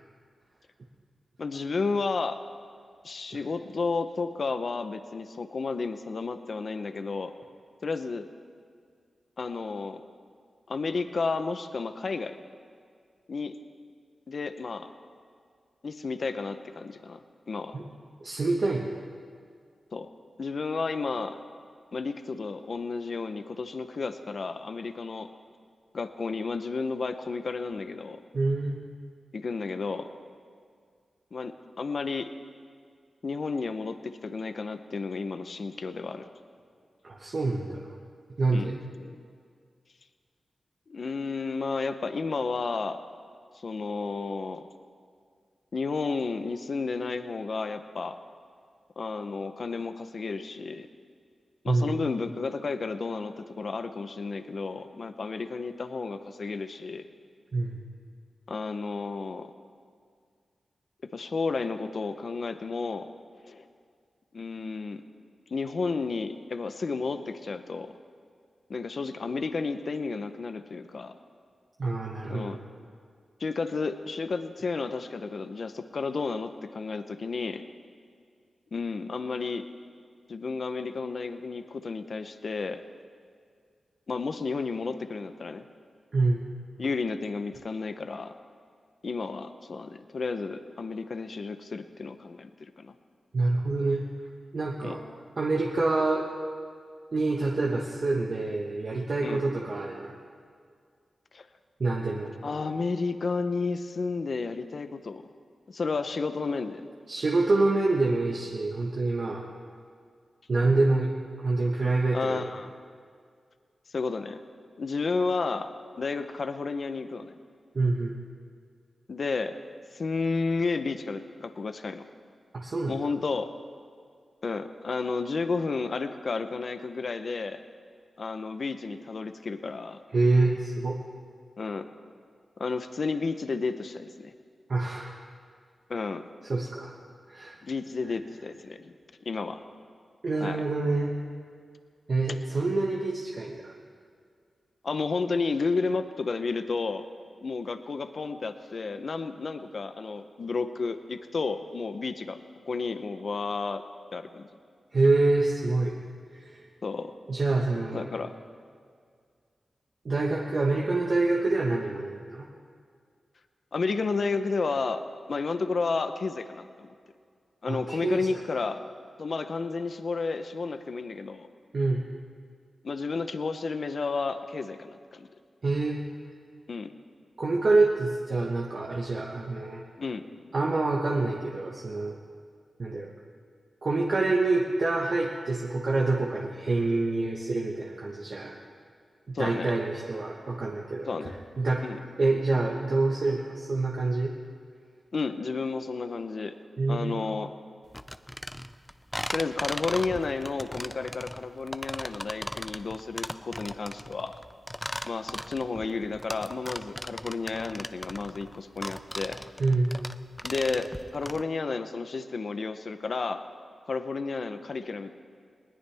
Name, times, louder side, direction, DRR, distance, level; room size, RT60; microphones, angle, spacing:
voice 1, 1.4-2.4 3.0-7.3 7.8-8.3 9.4-10.0 10.7-12.4 13.3-13.6 14.3-14.9 15.8-17.2 17.5-17.8 19.9-20.1 20.4-21.4 21.9-25.3 25.9-28.2 29.3-30.1 31.3-32.3 33.2-36.3 38.5-38.7 39.0-39.2 40.9-43.0 43.5-44.7 45.7-48.2 49.0-50.9 51.6-57.1 58.5-59.5 61.0-63.1 63.5-63.7 64.3-65.0 65.5-67.9 68.7-71.1 72.3-72.6 73.4-77.6 78.7-79.7 80.3-82.8 84.1-85.6 86.8-88.3 89.0-92.9 94.8-95.0 99.2-99.7 101.3-101.5 102.4-105.2 105.7-106.8 112.1-112.7 113.9-114.4 114.8-115.7 116.0-117.3 119.1-119.5 119.9-122.0 122.9-123.5 124.4-127.6 128.2-130.0 131.6-131.9 132.6-134.3 135.9-136.3 137.6-138.9 139.2-139.6 140.4-140.6 144.8-147.0 147.4-152.4 152.7-153.8 154.1-154.5 156.8-157.1 157.9-158.3 163.7-165.0 165.3-166.9 167.6-168.8 169.2-171.5 172.8-175.3 176.7-176.9 180.0-180.5 189.3-189.7 191.0-191.4 191.8-192.0 195.1-196.5 196.9-197.5 199.3-204.3 205.0-209.4 210.4-213.4 213.9-215.1, left 4 dB, 55° left, 9 dB, 0.8 m, -32 dB
voice 2, 18.2-18.9 28.3-28.8 37.0-37.8 38.4-38.8 51.7-52.0 57.5-57.8 71.8-72.6 86.1-86.4 93.3-94.0 94.5-95.0 95.4-96.3 97.1-100.1 101.8-102.3 107.1-109.4 110.5-111.1 111.4-112.5 117.7-118.2 122.5-123.0 130.1-131.0 134.7-135.1 136.5-136.9 137.3-137.6 140.2-141.1 142.1-143.7 154.9-156.0 156.3-156.6 157.3-158.1 160.0-162.5 167.7-168.3 171.7-172.1 175.6-176.0 177.4-179.8 180.5-182.2 182.8-183.1 183.8-188.6 189.3-191.1 191.6-191.8 192.2-194.3 196.8-197.2 209.6-210.0, right 3 dB, 50° right, -2 dB, 1.4 m, -26 dB
sound 1, 197.9-211.4, equal, 5° left, 0.5 m, -37 dB
20.0 x 20.0 x 3.5 m, 2.1 s
wide cardioid pair, 115°, 0 cm